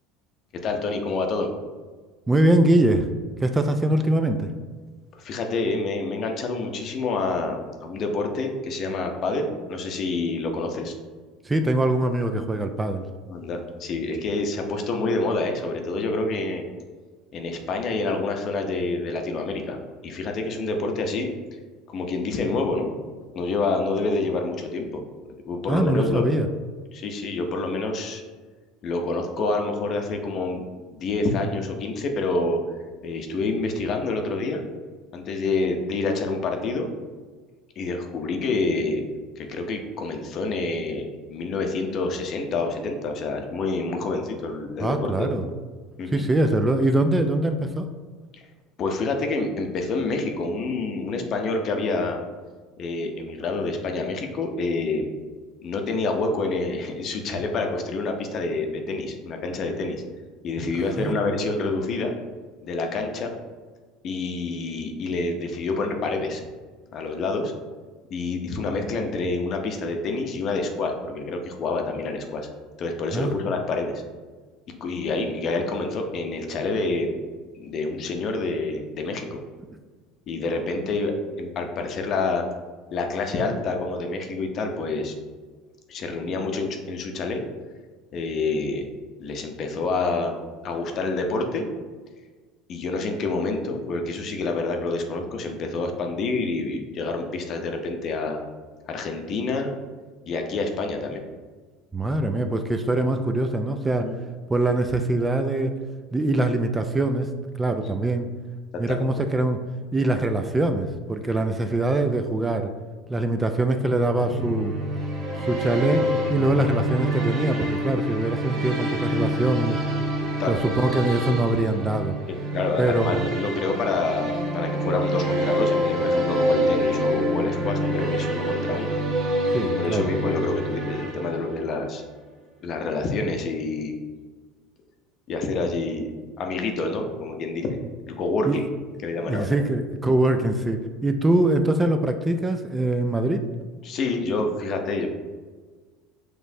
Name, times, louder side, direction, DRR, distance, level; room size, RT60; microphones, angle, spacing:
voice 1, 0.5-1.5 5.1-10.9 13.3-16.6 17.3-19.8 20.0-21.3 21.9-22.9 23.4-25.0 25.4-26.3 26.9-28.2 28.8-30.6 30.9-32.6 33.0-34.6 35.1-36.9 37.8-39.0 39.4-45.3 46.0-46.2 48.3-48.4 48.8-52.2 52.8-55.1 55.6-60.0 60.4-62.2 62.6-63.3 64.0-66.4 66.9-67.5 68.1-72.5 72.8-74.0 74.8-77.2 77.5-79.4 80.3-82.4 82.9-85.1 85.9-87.4 88.1-88.9 89.2-91.7 92.7-98.4 98.9-99.7 100.3-101.2 104.0-104.1 108.7-109.2 114.4-114.6 120.4-120.6 122.5-128.9 129.8-132.0 132.6-133.9 135.3-136.1 136.4-137.8 138.1-138.7 139.0-139.5 143.8-145.1, left 3 dB, 50° left, 4 dB, 0.6 m, -27 dB
voice 2, 2.3-3.1 3.4-4.5 11.4-13.1 25.7-26.5 44.8-45.5 46.1-47.9 61.0-61.1 73.1-73.3 101.9-104.1 104.5-105.7 106.1-107.3 107.6-108.3 108.8-109.6 109.9-112.7 113.1-114.7 115.4-119.8 120.5-122.2 122.8-123.2 129.5-130.1 138.4-138.6 139.2-143.4, right 1 dB, 15° right, 7 dB, 0.3 m, -23 dB
sound 1, 114.1-131.8, equal, 50° right, 0.8 m, -26 dB
5.0 x 3.1 x 2.7 m, 1.4 s
supercardioid pair, 95°, 0 cm